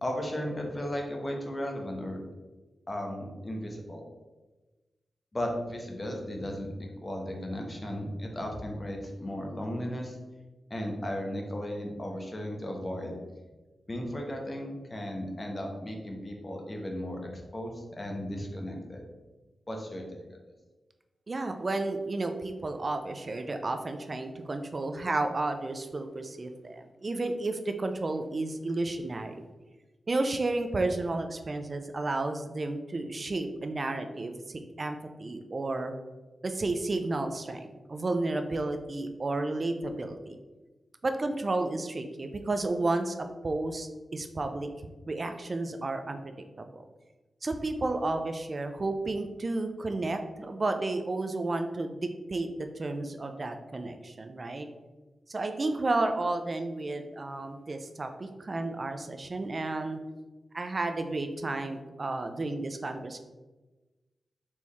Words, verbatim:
Oversharing can feel like a way too relevant or um, invisible. But visibility doesn't equal the connection. It often creates more loneliness, and ironically, oversharing to avoid being forgotten can end up making people even more exposed and disconnected. What's your take on this? Yeah, when you know people overshare, they're often trying to control how others will perceive them, even if the control is illusionary. You know, sharing personal experiences allows them to shape a narrative, seek empathy, or let's say signal strength, vulnerability, or relatability. But control is tricky because once a post is public, reactions are unpredictable. So people overshare, hoping to connect, but they also want to dictate the terms of that connection, right? So I think we're all done with um, this topic and our session, and I had a great time uh, doing this conversation.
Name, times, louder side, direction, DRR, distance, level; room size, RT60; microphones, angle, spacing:
voice 1, 0.0-2.2 2.9-4.0 5.3-10.2 10.7-13.1 13.9-19.0 19.7-20.4, equal, 30° left, 1 dB, 0.9 m, -35 dB
voice 2, 21.3-29.5 30.1-35.9 36.4-40.4 41.0-44.7 45.1-46.8 47.4-54.7 55.3-60.0 60.5-63.2, right 2 dB, 45° right, 7 dB, 0.4 m, -32 dB
4.4 x 3.5 x 3.0 m, 1.2 s
cardioid pair, 70°, 0 cm